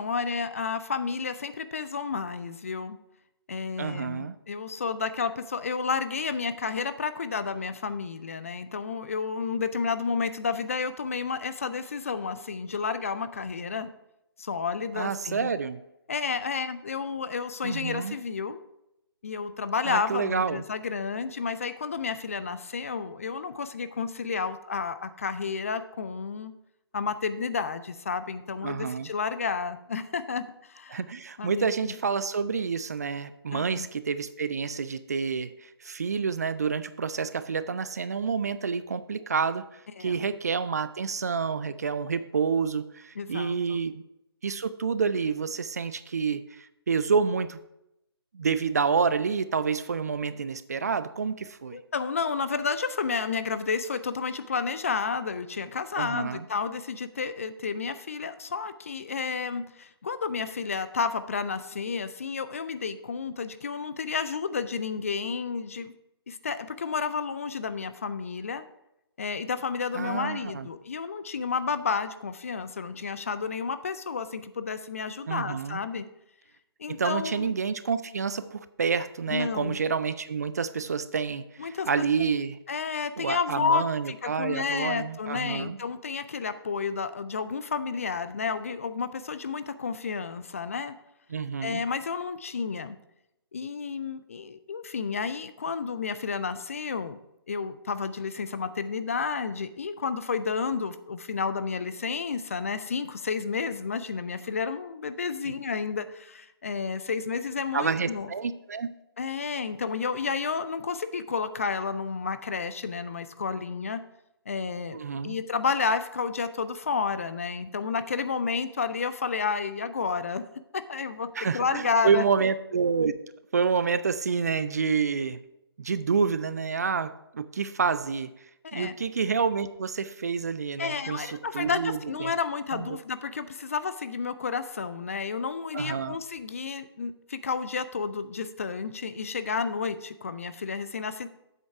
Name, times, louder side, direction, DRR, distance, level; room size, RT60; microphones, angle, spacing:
voice 1, 0.0-3.0 3.5-13.9 14.4-15.5 16.1-18.6 19.2-26.5 26.9-31.0 31.4-32.0 33.5-33.9 40.0-40.2 43.2-43.8 51.7-65.9 66.3-68.6 69.2-76.1 76.8-77.5 79.3-79.8 81.6-82.0 82.7-91.0 91.6-93.0 93.5-97.2 97.5-108.3 109.2-114.0 114.5-115.0 115.2-120.4 120.7-122.2 128.6-129.0 130.8-141.3, left 5 dB, 35° left, 13 dB, 0.4 m, -31 dB
voice 2, 3.8-4.3 14.9-15.8 17.6-18.2 19.9-20.6 28.6-29.1 30.9-39.6 40.0-44.0 44.4-47.6 48.3-51.8 56.0-56.5 69.9-70.7 75.3-75.8 76.9-82.6 83.2-85.8 91.3-91.8 105.5-105.6 107.7-108.9 114.9-115.4 121.3-123.1 123.5-125.4 125.8-128.3 128.7-132.3 132.7-132.9 135.7-136.2, right 5 dB, 40° right, 14 dB, 0.4 m, -28 dB
8.0 x 6.2 x 4.6 m, 0.84 s
figure-of-eight pair, 145°, 14 cm